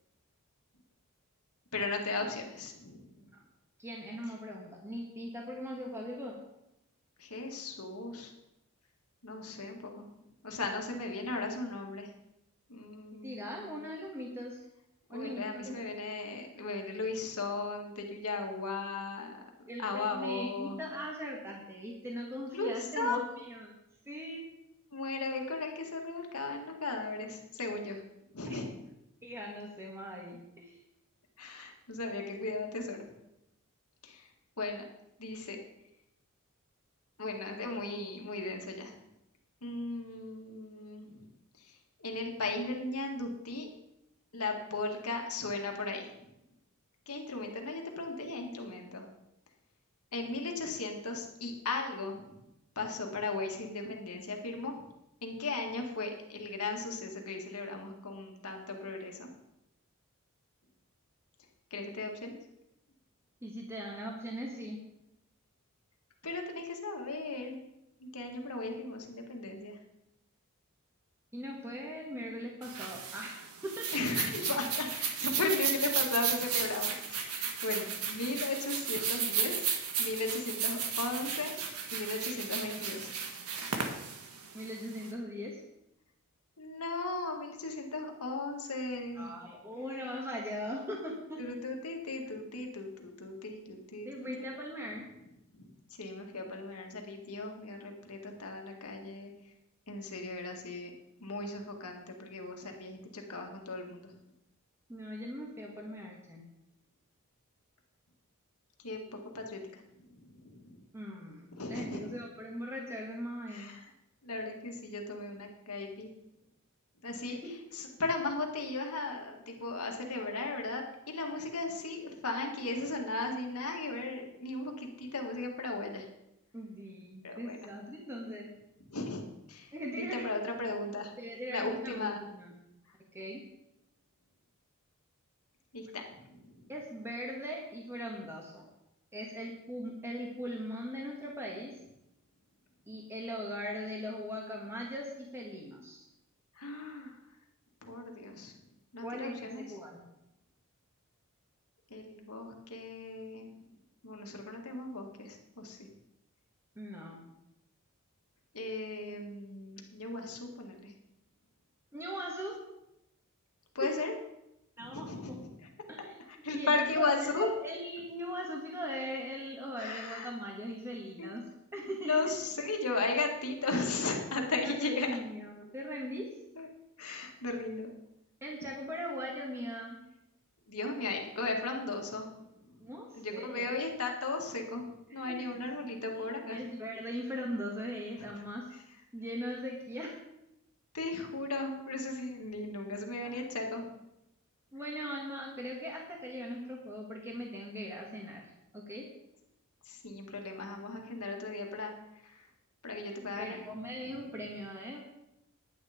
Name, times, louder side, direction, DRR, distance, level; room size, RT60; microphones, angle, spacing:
voice 1, 1.7-3.1 7.2-8.3 9.2-10.1 10.4-12.1 12.7-13.8 15.1-19.3 19.8-20.8 22.5-23.2 24.9-28.0 28.3-28.7 31.4-33.1 34.0-34.3 34.6-34.8 35.2-35.6 37.2-39.0 39.6-41.3 41.6-43.7 44.3-46.3 47.1-49.0 50.1-52.3 52.8-54.9 55.2-59.3 61.7-62.4 66.2-67.6 68.0-69.8 73.9-79.7 80.0-81.6 81.9-83.1 86.6-89.3 91.4-94.3 95.5-99.3 99.9-100.9 101.2-104.1 108.8-110.8 111.5-112.2 113.5-113.8 114.2-116.1 117.0-117.4 117.7-126.1 127.2-127.7 128.9-129.2 129.5-131.1 131.5-132.3 135.7-136.7 146.6-147.2 147.8-148.5 148.9-149.6 151.9-153.5 154.0-155.8 158.5-160.9 163.7-164.1 164.8-165.5 166.3-167.5 169.8-170.3 171.2-171.3 172.1-175.2 176.6-176.7 177.0-177.9 180.7-182.5 183.1-186.6 188.2-188.3 190.9-193.9 199.9-201.9 202.2-202.5 202.8-203.6 204.1-204.2, left 3 dB, 90° left, 2 dB, 2.0 m, -36 dB
voice 2, 3.8-6.4 13.2-14.6 15.1-16.0 19.7-23.7 24.0-24.4 28.5-28.6 29.2-30.8 63.4-64.8 71.3-73.9 84.5-85.6 89.1-91.4 94.0-95.1 104.9-106.4 109.1-109.2 110.9-113.7 117.3-117.5 126.5-128.5 129.7-130.3 131.2-132.5 133.1-133.4 136.7-138.7 139.1-141.8 142.9-146.0 149.0-150.0 156.7-157.2 161.9-162.6 163.8-163.9 164.8-165.4 165.9-166.1 166.5-171.4 171.7-172.3 174.6-176.4 178.4-180.0 182.8-183.7 185.2-185.5 186.5-188.7 189.1-190.2 193.2-193.3 194.7-198.4 198.7-199.1 203.4-205.0, equal, 10° right, -1 dB, 1.7 m, -40 dB
sound 1, 72.6-85.1, right 7 dB, 90° right, 1.6 m, -34 dB
10.5 x 9.4 x 5.1 m, 0.86 s
head